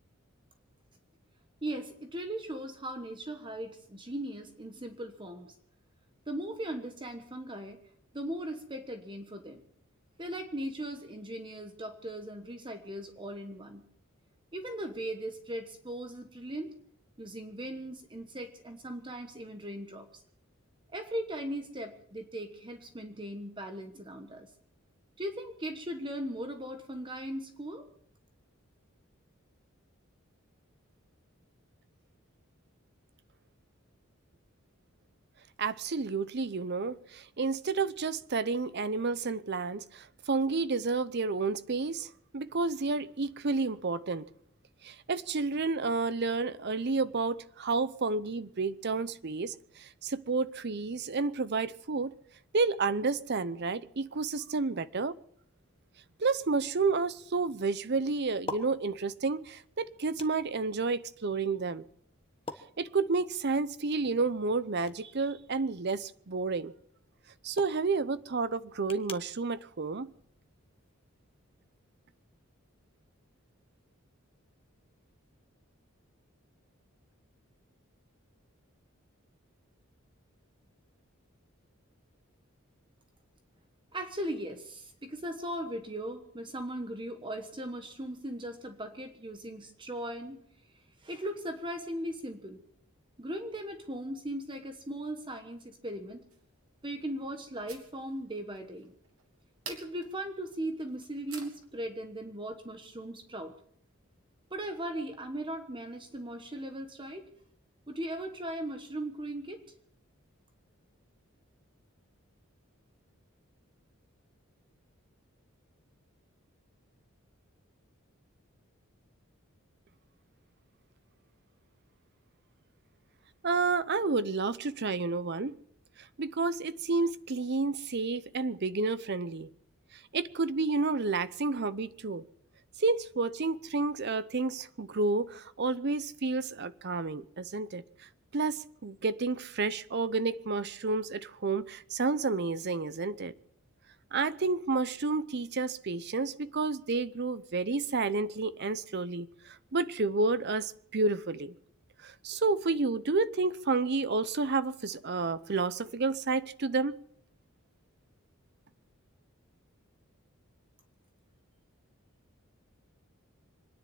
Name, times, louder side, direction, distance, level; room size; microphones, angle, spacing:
voice 1, 1.6-5.5 6.3-7.8 8.1-9.6 10.2-13.8 14.5-16.7 17.2-20.2 20.9-24.5 25.2-27.9 83.9-90.4 91.0-92.6 93.2-96.3 96.8-98.9 99.7-103.5 104.5-107.3 107.9-109.6, right 1 dB, 25° right, 1.2 m, -38 dB
voice 2, 35.6-44.3 44.8-52.1 52.5-55.2 56.2-61.8 62.8-66.7 67.4-70.1 123.4-125.6 126.2-129.5 130.1-132.2 132.8-143.3 144.1-151.5 152.0-157.0, right 3 dB, 50° right, 0.7 m, -30 dB
sound 1, 55.7-70.9, left 3 dB, 25° left, 1.1 m, -50 dB
sound 2, 96.3-101.8, right 6 dB, 85° right, 2.9 m, -51 dB
25.5 x 10.0 x 5.5 m
head